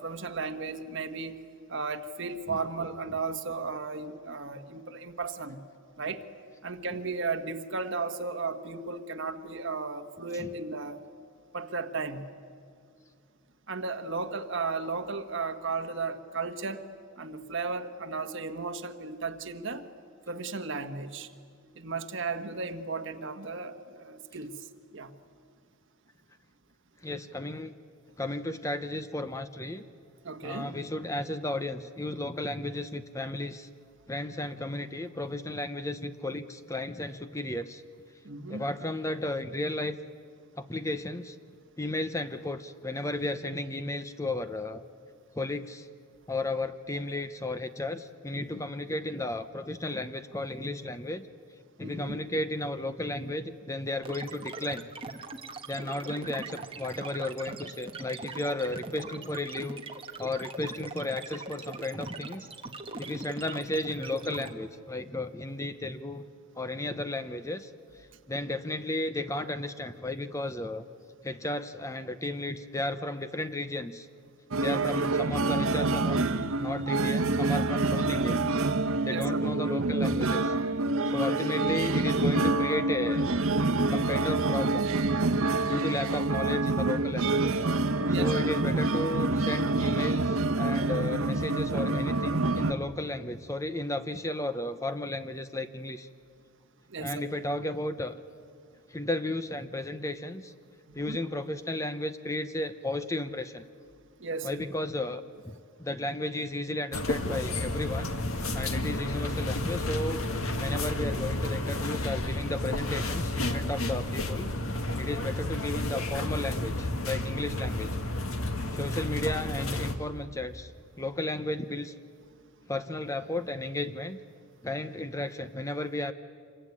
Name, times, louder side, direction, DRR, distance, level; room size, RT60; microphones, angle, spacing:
voice 1, 0.0-1.4 1.7-5.6 6.0-6.2 6.6-11.0 11.5-12.2 13.7-16.8 17.2-19.8 20.3-21.3 21.8-24.7 24.9-25.1 30.2-30.7 38.2-38.6 51.8-52.2 79.1-79.4 88.1-88.4 96.9-97.2 100.9-101.2 104.2-104.6 108.5-108.9, right 4 dB, 60° right, 7 dB, 1.5 m, -35 dB
voice 2, 27.0-27.7 28.2-29.8 30.4-33.7 34.1-37.8 38.5-40.0 40.6-41.4 41.8-44.8 45.3-45.9 46.3-51.3 51.8-54.8 55.7-59.8 60.2-62.5 63.0-66.2 66.6-70.8 71.2-74.1 74.6-78.4 79.0-80.5 81.0-83.2 83.9-84.8 85.7-87.6 88.1-96.1 97.0-98.2 98.9-100.5 100.9-103.7 104.4-108.1 108.5-110.2 110.6-114.5 115.0-117.9 118.7-120.7 121.0-121.9 122.7-124.2 124.6-126.1, left 1 dB, 15° left, 11 dB, 0.8 m, -34 dB
sound 1, 54.0-64.5, right 3 dB, 25° right, 1.4 m, -41 dB
sound 2, 74.5-92.7, right 2 dB, 75° right, 1.0 m, -27 dB
sound 3, 106.9-119.9, left 1 dB, 75° left, 1.9 m, -31 dB
27.0 x 22.5 x 9.7 m, 2.3 s
head